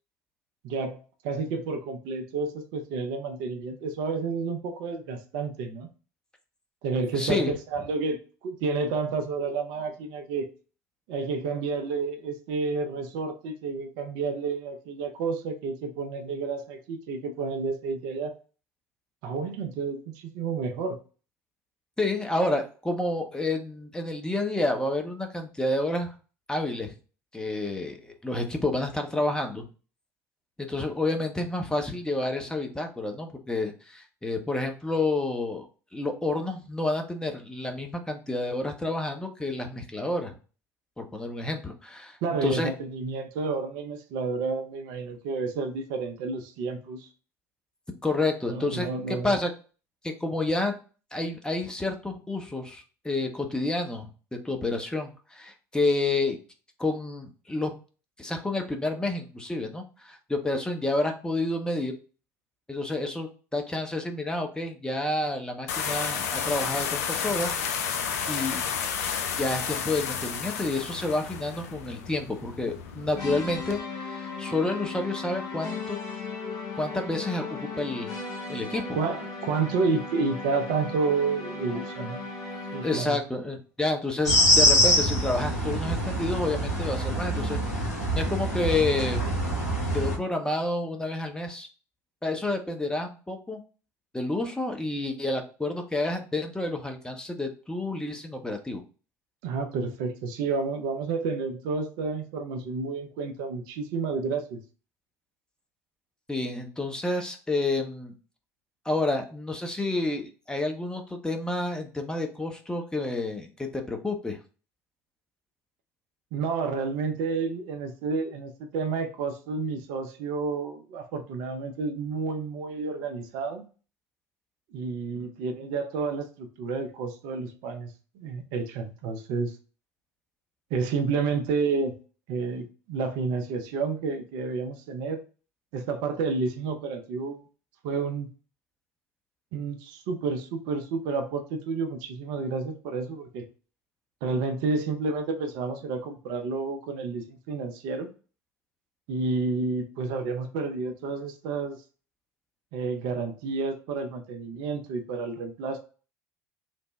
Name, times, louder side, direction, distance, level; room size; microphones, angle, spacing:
voice 1, 0.6-5.9 6.8-10.5 11.1-18.4 19.2-21.0 42.2-47.1 48.5-49.3 78.9-82.2 82.7-83.2 99.4-104.6 116.3-123.7 124.7-127.9 128.2-129.6 130.7-131.9 132.3-135.2 135.7-137.4 137.8-138.3 139.5-143.4 144.2-148.1 149.1-151.8 152.7-155.8, right 4 dB, 60° right, 0.5 m, -30 dB
voice 2, 7.1-7.5 22.0-26.1 26.5-26.9 27.3-29.7 30.6-40.3 41.0-42.7 48.0-49.5 50.0-50.7 51.1-54.1 54.4-56.4 56.8-57.7 58.2-61.9 62.7-67.5 68.3-68.6 69.4-76.0 76.8-78.1 78.5-79.0 82.8-89.2 89.9-91.7 92.2-93.6 94.1-98.8 106.3-108.1 108.8-114.4 125.2-125.3, left 2 dB, 10° left, 0.7 m, -29 dB
sound 1, 65.7-73.8, left 7 dB, 70° left, 0.4 m, -32 dB
sound 2, 73.1-83.3, left 3 dB, 55° left, 1.0 m, -36 dB
sound 3, 84.2-90.2, equal, 85° left, 1.0 m, -24 dB
3.3 x 2.1 x 3.0 m
figure-of-eight pair, 65°, 8 cm